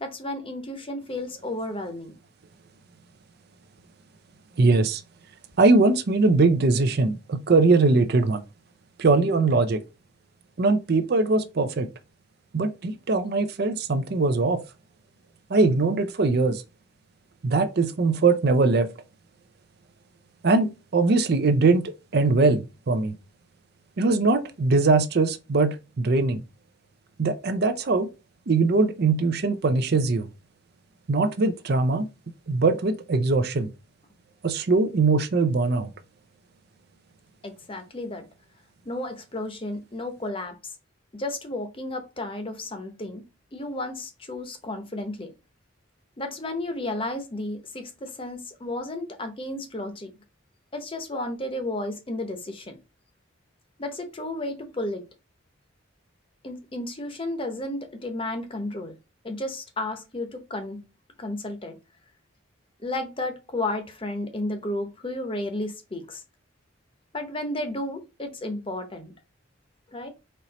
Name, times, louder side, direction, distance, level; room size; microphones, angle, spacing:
voice 1, 0.0-2.2 37.4-38.2 38.8-40.6 41.1-43.2 43.5-45.3 46.2-50.1 50.7-52.8 53.8-55.0 56.4-58.9 59.2-60.8 61.2-61.8 62.8-66.2 67.1-69.1 69.9-70.1, left 1 dB, 25° left, 0.8 m, -32 dB
voice 2, 4.6-5.0 5.6-8.4 9.0-9.8 10.6-11.9 12.5-14.6 15.5-16.6 17.4-18.9 20.4-23.1 24.0-26.4 27.2-28.1 28.5-30.3 31.1-32.1 32.5-33.7 34.4-35.9, right 3 dB, 55° right, 0.5 m, -21 dB
4.3 x 3.0 x 4.0 m
head